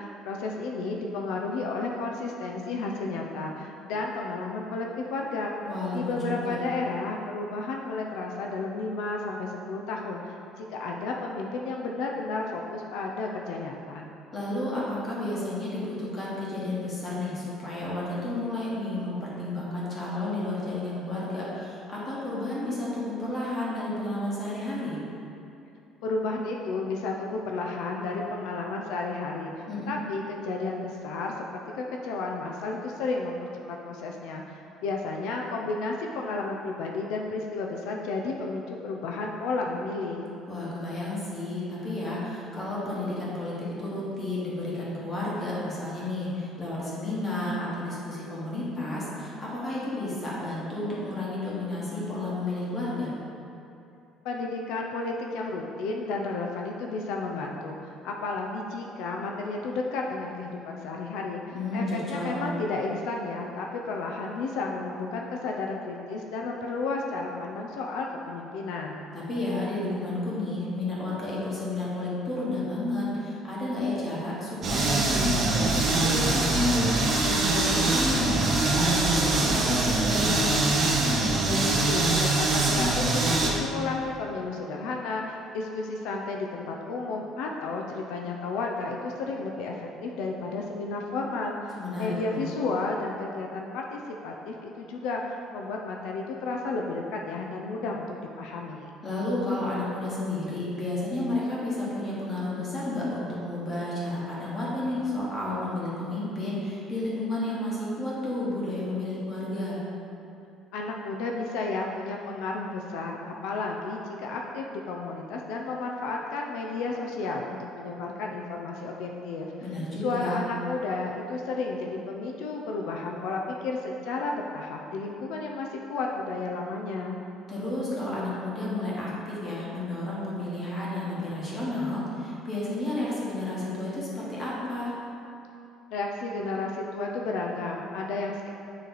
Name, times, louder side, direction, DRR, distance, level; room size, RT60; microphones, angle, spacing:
voice 1, 0.0-5.5 5.9-14.1 26.0-31.3 31.7-40.3 54.2-61.4 61.7-69.0 81.5-89.7 90.0-91.5 92.0-99.0 110.7-119.5 120.0-127.2 135.9-138.5, left 3 dB, 80° left, 0 dB, 0.5 m, -32 dB
voice 2, 5.6-6.6 14.3-25.0 29.7-30.0 40.5-53.1 61.5-62.5 69.1-80.5 91.8-92.5 99.0-109.8 119.6-120.4 127.5-134.9, left 2 dB, 20° left, -7 dB, 1.4 m, -31 dB
sound 1, 74.6-83.5, right 2 dB, 35° right, 0.8 m, -24 dB
9.2 x 3.2 x 4.0 m, 2.7 s
cardioid pair, 175°, 0 cm